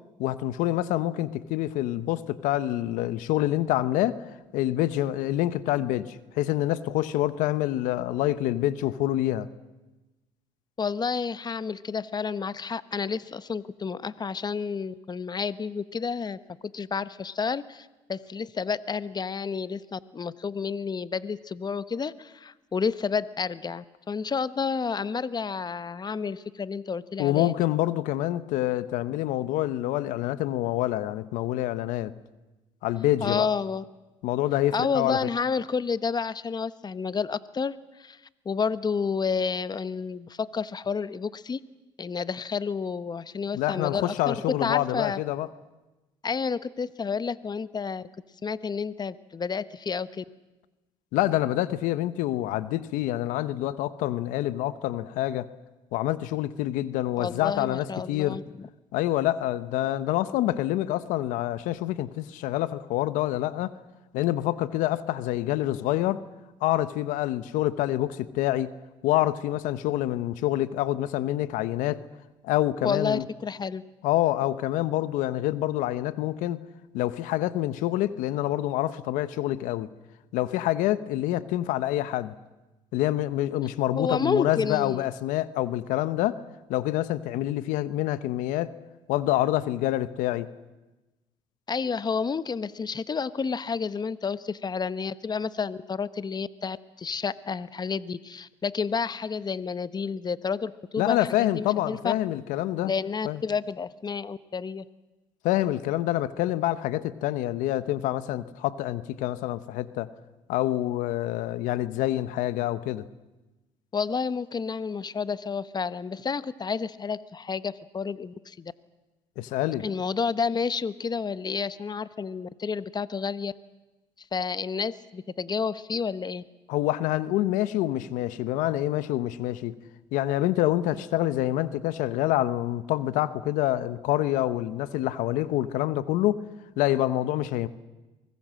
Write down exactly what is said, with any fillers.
وهتنشري مثلا ممكن تكتبي في البوست بتاع الشغل اللي انت عاملاه البيج، اللينك بتاع البيج، بحيث ان الناس تخش برضه تعمل لايك للبيج وفولو ليها. والله هعمل كده فعلا، معاك حق. انا لسه اصلا كنت موقفه عشان كان معايا بيبي وكده، فكنتش بعرف اشتغل، بس لسه بادئه ارجع يعني، لسه مطلوب مني بدله اسبوع وكده، ولسه بادئه ارجع. فان شاء الله اما ارجع هعمل الفكره اللي انت قلت لي عليها دي. وممكن برضه كمان ت- تعملي موضوع اللي هو الاعلانات الممولة، يعني تمولي اعلانات على البيج بقى. اه الموضوع ده اه هيفرق قوي على والله انا فكرة. هعمل كل ده بقى عشان اوسع المجال اكتر. وبرضو آه، إن بفكر في حوار الايبوكسي ان ادخله عشان لا يوسع احنا المجال هنخش على اكتر. وكنت شغل بعض بقى عارفه. كده بقى. ايوه انا كنت لسه هقول لك، وانت كنت سمعت ان انت بدأت فيه او كده. لا ده انا بدأت فيه يا بنتي وعديت فيه، يعني انا عندي دلوقتي اكتر من قالب لاكتر من حاجة، وعملت شغل كتير جدا ووزعت والله على ما ناس شاء الله. كتير. ايوه لا ده ده انا اصلا بكلمك اصلا عشان اشوفك انت لسه شغالة في الحوار ده ولا لا، لان بفكر كده افتح زي جاليري صغير اعرض فيه بقى الشغل بتاع الايبوكسي بتاعي، واعرض فيه مثلا شغل من شغلك، اخد مثلا منك عينات، او والله كمان فكرة حلوة. اه او كمان برضو يعني غير برضو العينات، ممكن لو في حاجات من شغلك، لان انا برضو ما اعرفش طبيعة شغلك قوي، لو في حاجات اللي هي بتنفع لاي حد، اللي هي م- م- مش مربوطة هو ممكن. بمناسبة او باسماء او بالكلام ده، لو كده مثلا تعملي لي فيها منها كميات وابدا اعرضها في الجاليري بتاعي. ايوه هو ممكن، بس مش هتبقى كل حاجة زي ما انت قلت فعلا. هي بتبقى مثلا طارات اللي هي بتاعت الشقة، الحاجات دي. لكن بقى حاجة زي المناديل، زي طارات لا الخطوبة، انا الحاجات دي فاهم مش طبعا، هتنفع فاهم الكلام ده، لانها فاهم بتبقى بالاسماء والتاريخ. فاهم الكلام ده. انا بتكلم بقى على الحاجات التانية اللي هي تنفع مثلا تتحط انتيكة مثلا في حتة، او آه، يعني تزين حاجة او كده. والله ممكن نعمل المشروع ده سوا فعلا. بس انا كنت عايزة اسألك في حاجة في حوار الايبوكسي ده. اسألي. الموضوع ده ماشي وكده ولا ايه؟ عشان انا عارفة ان الماتيريال بتاعته غالية، فالناس بتتجاوب فيه ولا ايه؟ هو احنا هنقول ماشي ومش ماشي، بمعنى ايه ماشي ومش ماشي؟ يعني يا بنتي لو انت هتشتغلي زي ما انت كده شغاله على النطاق بتاعك وكده، القريه والناس اللي حواليك والكلام ده كله، لا يبقى الموضوع مش هينفع.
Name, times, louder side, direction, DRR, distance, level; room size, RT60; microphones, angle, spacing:
voice 1, 0.2-4.2 4.5-9.5 27.2-32.1 32.8-33.5 34.2-35.2 43.5-45.5 51.1-55.5 55.9-58.4 58.9-63.7 64.1-66.2 66.6-68.7 69.0-72.0 72.4-73.2 74.0-76.6 76.9-79.9 80.3-82.3 82.9-86.4 86.7-88.7 89.1-90.5 101.0-102.9 103.2-103.4 105.4-110.1 110.5-113.0 119.4-119.8 126.7-129.7 130.1-136.4 136.8-137.7, left 14 dB, 80° left, 15 dB, 0.9 m, -26 dB
voice 2, 10.8-27.5 33.2-33.8 34.7-41.6 42.0-44.3 44.6-45.2 46.2-48.0 48.4-50.2 57.2-58.7 72.8-73.8 84.0-85.0 91.7-102.1 102.8-104.8 113.9-118.7 119.8-123.5 124.3-126.4, left 5 dB, 30° left, 16 dB, 1.0 m, -30 dB
24.0 x 20.5 x 7.6 m, 1.1 s
supercardioid pair, 70°, 13 cm